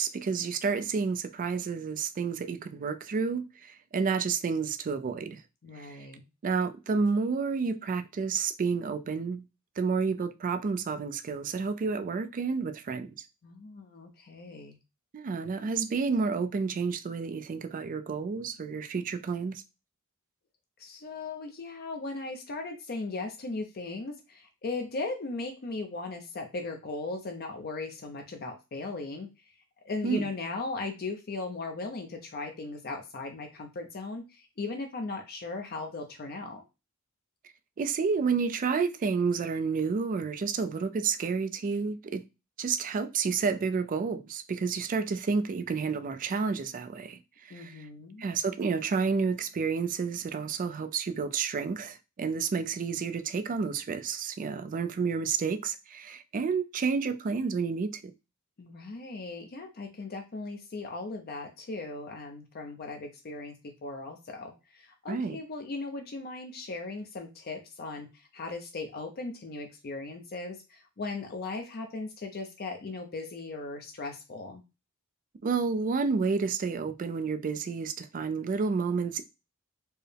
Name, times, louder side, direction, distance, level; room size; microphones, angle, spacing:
voice 1, 0.0-5.4 5.7-6.1 6.4-9.4 9.8-13.1 15.1-19.6 30.0-30.3 37.8-42.2 42.6-47.9 48.2-58.1 65.1-65.4 75.4-79.2, right 5 dB, 35° right, 0.3 m, -30 dB
voice 2, 5.6-6.2 13.4-14.8 20.8-29.6 29.9-36.6 47.5-48.3 58.6-74.6, left 3 dB, 45° left, 0.5 m, -38 dB
4.5 x 2.1 x 3.3 m
head